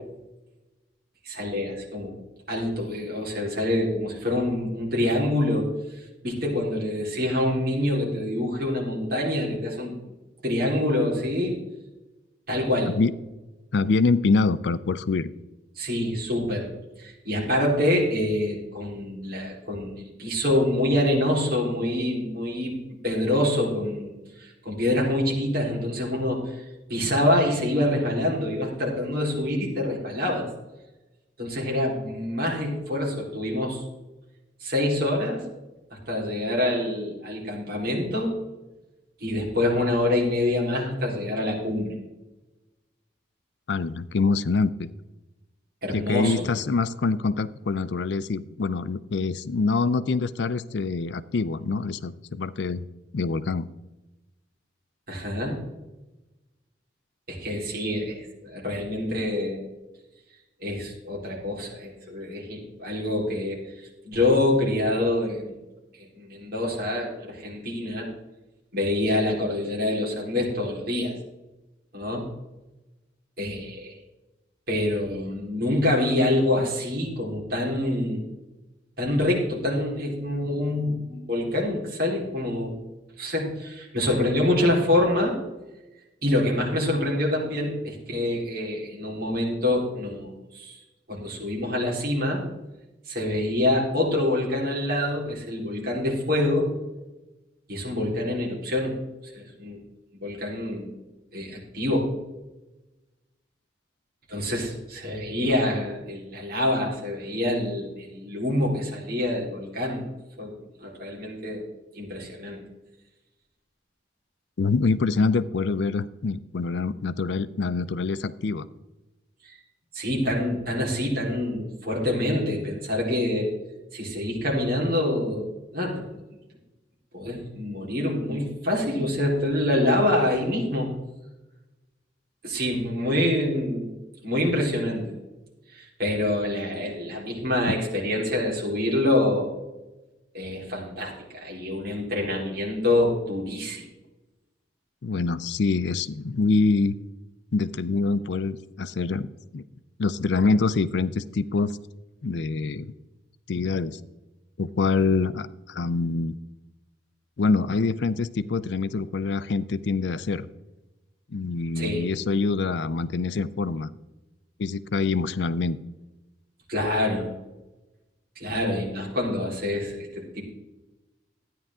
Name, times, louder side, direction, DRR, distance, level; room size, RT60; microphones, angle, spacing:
voice 1, 1.2-2.2 2.5-9.9 10.4-11.6 12.5-12.9 15.8-16.7 17.0-22.7 23.0-30.4 31.4-33.8 34.6-35.4 36.1-38.4 39.2-41.9 45.8-46.5 55.1-55.6 57.3-59.6 60.6-65.6 65.9-68.1 68.7-71.1 71.9-72.2 73.4-73.9 74.7-78.2 79.0-82.7 83.2-85.4 86.2-90.8 91.1-92.4 93.1-96.7 97.7-99.0 99.2-99.8 100.2-100.9 101.3-102.1 104.3-110.0 110.4-110.5 110.8-111.6 111.9-112.6 119.4-119.6 119.9-123.5 123.9-126.0 127.1-130.9 132.4-133.9 134.2-135.1 135.7-139.5 140.3-143.9 161.8-162.1 166.7-167.3 168.4-170.4, left 1 dB, 55° right, -3 dB, 3.8 m, -26 dB
voice 2, 13.7-15.3 43.7-44.9 45.9-52.9 53.1-53.7 114.6-118.7 145.0-146.9 147.5-149.3 149.5-149.6 150.0-151.7 152.2-152.9 153.5-154.0 154.6-156.4 157.4-160.5 161.3-163.9 164.6-165.8, left 4 dB, 70° left, 16 dB, 0.4 m, -25 dB
13.0 x 9.8 x 3.7 m, 1.0 s
head